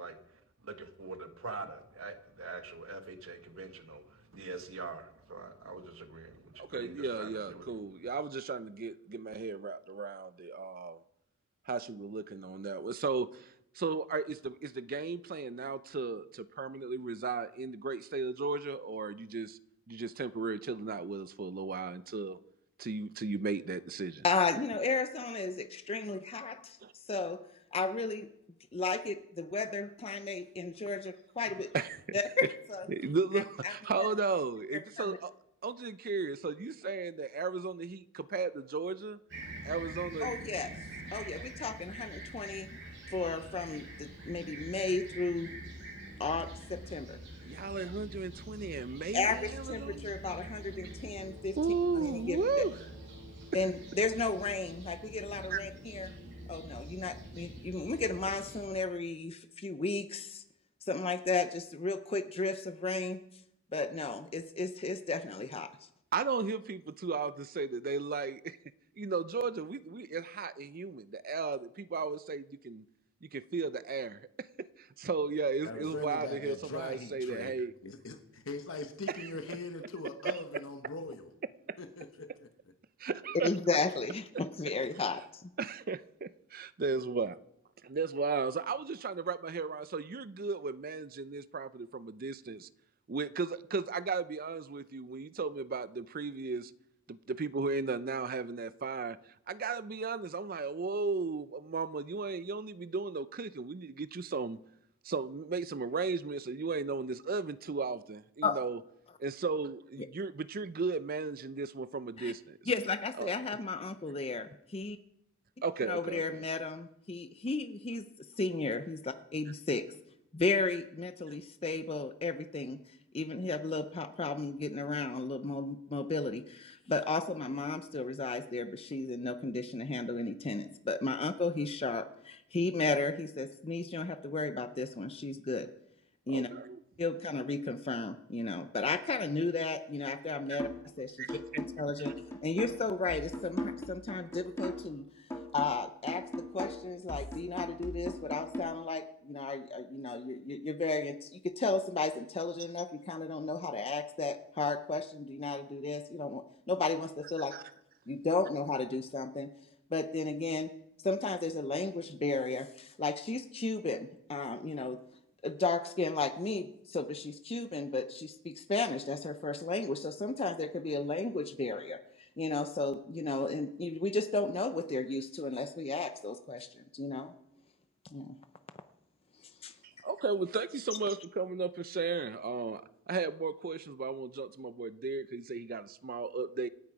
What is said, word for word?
like looking for the product, the actual F H A conventional, the S E R. So I, I was just agreeing with you. Okay, yeah, yeah, cool. Yeah, I was just trying to get get my head wrapped around the uh, how she was looking on that. So, so are, is the is the game plan now to to permanently reside in the great state of Georgia, or are you just you just temporarily chilling out with us for a little while until till you till you make that decision? Uh, you know, Arizona is extremely hot, so I really like it. The weather climate in Georgia quite a bit better. So look, look, hold on. If, so I'm just curious. So you saying that Arizona heat compared to Georgia? Arizona? Oh yes. Oh yeah. We're talking one hundred twenty for from the, maybe May through August, September. Y'all at one hundred twenty in May? Average temperature about one hundred ten, fifteen on any given day. And there's no rain. Like we get a lot of rain here. Oh no, you're not. You, you, we get a monsoon every few weeks, something like that. Just real quick drifts of rain. But no, it's it's it's definitely hot. I don't hear people too often say that they like, you know, Georgia. We we it's hot and humid. The air. People always say you can you can feel the air. So yeah, it's, it's wild to hear somebody say that. Hey, it's, it's like sticking your head into an oven on broil. Exactly. It's very hot. That's wild. That's wild. So I was just trying to wrap my head around. So you're good with managing this property from a distance, with because because I got to be honest with you. When you told me about the previous the, the people who end up now having that fire, I got to be honest. I'm like, whoa, mama, you ain't you don't need to be doing no cooking. We need to get you some some make some arrangements so you ain't on this oven too often, you uh, know. And so you're, but you're good managing this one from a distance. Yes, like I said, I have my uncle there. He, he okay, went over okay. there, met him. He he he's a senior. He's like eighty-six. Very mentally stable. Everything. Even he have a little problem getting around, a little mo- mobility. But also, my mom still resides there, but she's in no condition to handle any tenants. But my uncle, he's sharp. He met her. He says, "Niece, you don't have to worry about this one. She's good." You okay. know. He'll kind of reconfirm, you know, but I kind of knew that, you know, after I met her. I said she's very intelligent, and you're so right. It's some, sometimes difficult to uh, ask the questions like, "Do you know how to do this?" without sounding like, you know, are, are, you know, you're, you're very. You could tell somebody's intelligent enough. You kind of don't know how to ask that hard question. Do you know how to do this? You don't want. Nobody wants to feel like you don't know how to do something. But then again, sometimes there's a language barrier. Like she's Cuban, um, you know. Dark skin like me, so but she's Cuban, but she speaks Spanish. That's her first language. So sometimes there could be a language barrier, you know. So you know, and we just don't know what they're used to unless we ask those questions, you know. Yeah. Okay, well, thank you so much for coming up and sharing. Um, I had more questions, but I want to jump to my boy Derek because he said he got a small update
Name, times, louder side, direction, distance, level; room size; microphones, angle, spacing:
voice 1, 0.0-7.8, right 3 dB, 75° right, 1.4 m, -44 dB
voice 2, 6.6-11.0 11.7-19.6 19.9-22.4 22.8-24.2 26.8-26.9 31.7-32.2 32.9-35.3 35.6-39.2 39.6-40.4 47.4-50.1 51.5-52.8 55.5-55.6 66.1-68.6 69.0-72.8 73.2-77.7 79.2-79.3 81.7-81.8 83.0-83.5 85.6-87.4 87.8-92.7 93.1-96.7 97.1-99.2 99.5-104.6 105.0-108.8 109.2-112.6 113.2-113.3 115.6-116.4 136.3-136.8 140.5-140.6 141.2-141.4 157.5-157.6 179.8-186.7, right 4 dB, 45° right, 0.6 m, -35 dB
voice 3, 24.2-26.8 27.1-27.4 27.7-28.3 28.7-31.7 32.1-32.9 33.3-33.7 34.0-34.1 34.7-35.2 40.2-40.7 41.1-42.7 43.1-45.5 46.2-47.2 49.1-51.6 52.0-52.6 53.5-56.1 56.5-60.4 60.8-63.2 63.7-65.7 83.4-85.5 108.4-108.6 112.2-112.3 112.7-115.0 115.9-118.1 118.4-119.8 120.3-122.8 123.1-135.7 136.3-136.5 137.0-140.7 141.0-141.3 141.5-142.1 142.4-145.1 145.5-146.2 146.5-157.5 158.1-159.5 159.9-160.7 161.0-165.0 165.4-172.0 172.4-177.3 178.1-178.4 179.6-179.7, left 3 dB, 30° left, 0.6 m, -34 dB
Fixed-wing aircraft airplane, 39.3-58.7, right 1 dB, 60° right, 7.1 m, -46 dB
voice 4, 75.6-77.6 77.8-81.3 81.8-82.5, left 2 dB, 70° left, 1.2 m, -41 dB
sound 1, 140.6-140.9 141.3-145.0 145.3-148.6, equal, 15° left, 1.6 m, -40 dB
26.5 x 9.0 x 4.8 m
head